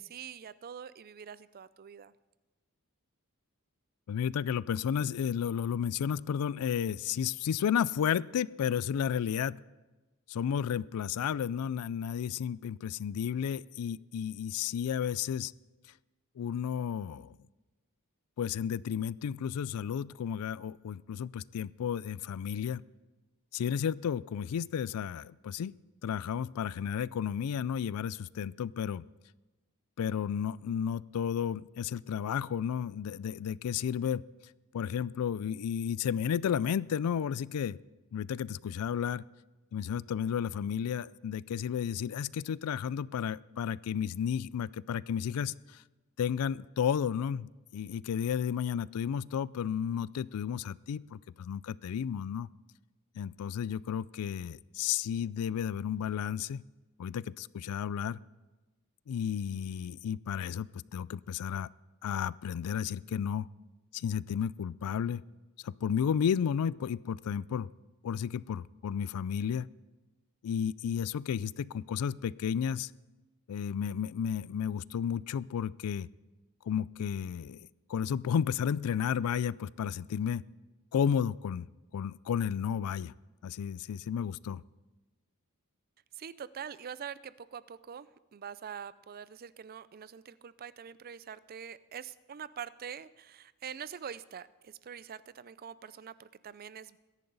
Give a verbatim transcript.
silla, todo, y vivir así toda tu vida. Pues mira, ahorita que lo personas, eh, lo lo lo mencionas, perdón, eh, sí sí suena fuerte, pero eso es la realidad. Somos reemplazables, ¿no? Na nadie es im imprescindible y y y sí, a veces uno, pues, en detrimento incluso de su salud, como haga o o incluso, pues, tiempo en familia. Si bien es cierto, como dijiste, o sea, pues sí, trabajamos para generar economía, ¿no? Llevar el sustento, pero pero no no todo es el trabajo, ¿no? ¿De de de qué sirve? Por ejemplo, y y se me viene ahorita a la mente, ¿no? Ahora sí que ahorita que te escuchaba hablar y mencionas también lo de la familia, ¿de qué sirve decir: "Ah, es que estoy trabajando para para que mis ni ma que para que mis hijas tengan todo", ¿no? Y y que día de mañana tuvimos todo, pero no te tuvimos a ti porque, pues, nunca te vimos, ¿no? Entonces, yo creo que sí debe de haber un balance, ahorita que te escuchaba hablar, y y para eso, pues, tengo que empezar a a aprender a decir que no, sin sentirme culpable, o sea, por conmigo mismo, ¿no? Y por y por también por ahora sí que por por mi familia. Y y eso que dijiste con cosas pequeñas, eh, me me me me gustó mucho porque como que con eso puedo empezar a entrenar, vaya, pues, para sentirme cómodo con con con el no, vaya. Así, sí sí me gustó. Sí, total. Y vas a ver que poco a poco vas a poder decir que no y no sentir culpa y también priorizarte. Es una parte, eh, no es egoísta, es priorizarte también como persona porque también es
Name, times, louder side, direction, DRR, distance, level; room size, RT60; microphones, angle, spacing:
voice 1, 0.0-2.1 86.1-97.0, right 7 dB, 40° right, 17 dB, 0.4 m, -44 dB
voice 2, 4.1-9.6 10.3-15.5 16.4-17.4 18.4-22.8 23.5-25.7 26.0-29.0 30.0-34.2 34.7-37.8 38.1-39.2 39.7-45.8 46.2-52.5 53.2-56.6 57.0-58.2 59.1-61.7 62.0-63.5 63.9-65.2 65.6-67.7 68.0-69.7 70.4-72.9 73.5-76.1 76.7-80.4 80.9-81.7 81.9-83.1 83.4-84.6, left 8 dB, 75° left, 21 dB, 0.3 m, -32 dB
21.5 x 11.0 x 4.0 m, 1.2 s
head